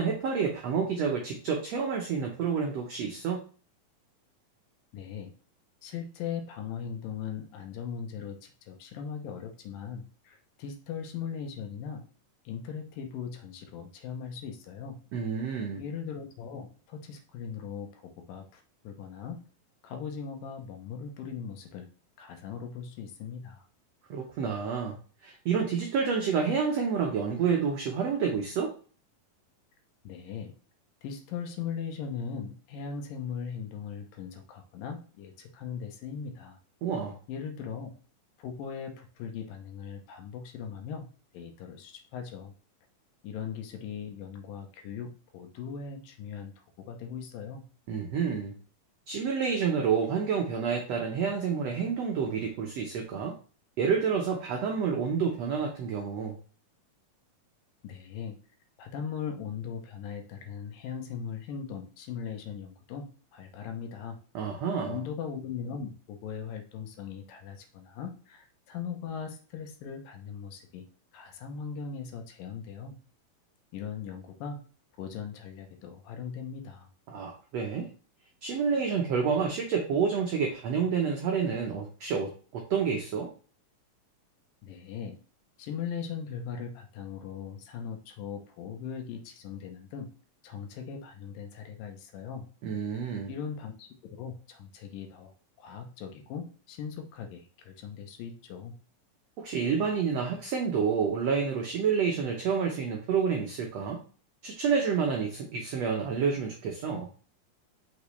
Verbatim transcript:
해파리의 방어 기작을 직접 체험할 수 있는 프로그램도 혹시 있어? 네, 실제 방어 행동은 안전 문제로 직접 실험하기 어렵지만 디지털 시뮬레이션이나 인터랙티브 전시로 체험할 수 있어요. 음, 예를 들어서 터치 스크린으로 보고가 불거나 갑오징어가 먹물을 뿌리는 모습을 가상으로 볼 수 있습니다. 그렇구나. 이런 디지털 전시가 해양생물학 연구에도 혹시 활용되고 있어? 네, 디지털 시뮬레이션은 해양 생물 행동을 분석하거나 예측하는 데 쓰입니다. 우와, 예를 들어, 보고의 부풀기 반응을 반복 실험하며 데이터를 수집하죠. 이런 기술이 연구와 교육 모두에 중요한 도구가 되고 있어요. 음흠. 시뮬레이션으로 환경 변화에 따른 해양생물의 행동도 미리 볼 수 있을까? 예를 들어서 바닷물 온도 변화 같은 경우. 네, 바닷물 온도 변화에 따른 해양생물 행동 시뮬레이션 연구도 활발합니다. 아하. 온도가 오르면 보고의 활동성이 달라지거나 산호가 스트레스를 받는 모습이 가상 환경에서 재현되어 이런 연구가 보전 전략에도 활용됩니다. 아, 그래? 시뮬레이션 결과가 실제 보호 정책에 반영되는 사례는 어- 혹시 어, 어떤 게 있어? 네, 시뮬레이션 결과를 바탕으로 산호초 보호구역이 지정되는 등 정책에 반영된 사례가 있어요. 음, 이런 방식으로 정책이 더 과학적이고 신속하게 결정될 수 있죠. 혹시 일반인이나 학생도 온라인으로 시뮬레이션을 체험할 수 있는 프로그램 있을까? 추천해 줄 만한 있, 있으면 알려주면 좋겠어.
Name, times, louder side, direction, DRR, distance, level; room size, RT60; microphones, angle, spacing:
voice 1, 0.0-3.4 15.1-15.8 24.1-25.0 25.2-28.7 36.8-37.2 47.9-48.5 49.1-53.4 53.8-56.4 64.3-65.0 77.1-77.9 78.4-83.3 92.6-93.3 99.4-104.0 104.4-107.1, right 6 dB, 80° right, 1 dB, 1.4 m, -29 dB
voice 2, 4.9-5.3 5.8-12.1 12.5-15.0 15.8-19.4 19.8-21.9 22.2-23.7 30.0-30.5 31.0-36.6 37.3-37.9 38.4-41.1 41.3-42.5 43.2-47.6 57.8-58.4 58.8-64.2 64.8-70.9 71.1-73.0 73.7-74.6 75.0-76.9 84.6-85.2 85.6-90.1 90.4-92.5 93.3-95.3 95.6-98.8, left 7 dB, 75° left, 5 dB, 2.5 m, -39 dB
5.9 x 5.2 x 3.2 m, 0.39 s
omnidirectional pair, 4.2 m